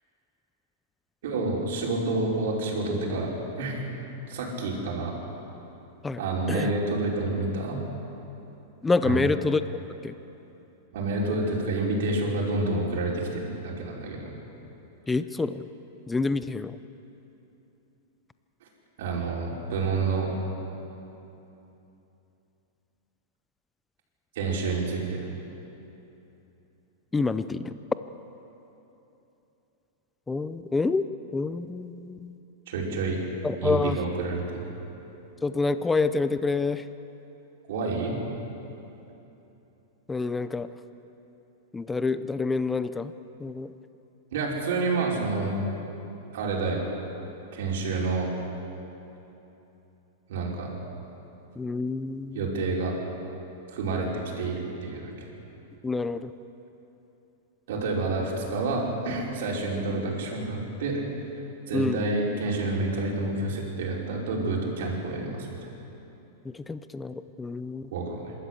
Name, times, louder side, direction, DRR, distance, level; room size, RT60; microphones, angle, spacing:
voice 1, 1.2-3.3 3.6-3.8 4.3-5.1 6.2-7.8 9.0-9.3 10.9-14.3 19.0-20.3 24.4-25.2 32.7-33.2 33.6-34.6 37.7-38.2 44.3-45.6 46.3-46.9 47.5-48.3 50.3-50.7 52.3-53.0 53.7-55.1 57.7-61.0 61.7-65.5 67.9-68.3, right 3 dB, 65° right, -3 dB, 5.4 m, -28 dB
voice 2, 8.8-9.6 10.0-10.1 15.1-15.6 16.1-16.8 27.1-27.7 30.3-31.1 31.3-32.3 33.4-34.0 35.4-36.9 40.1-40.7 41.7-43.1 43.4-43.7 51.6-52.4 55.8-56.3 61.7-62.0 66.4-67.9, left 3 dB, 10° left, 13 dB, 0.5 m, -27 dB
25.5 x 13.5 x 8.3 m, 3.0 s
supercardioid pair, 155°, 0 cm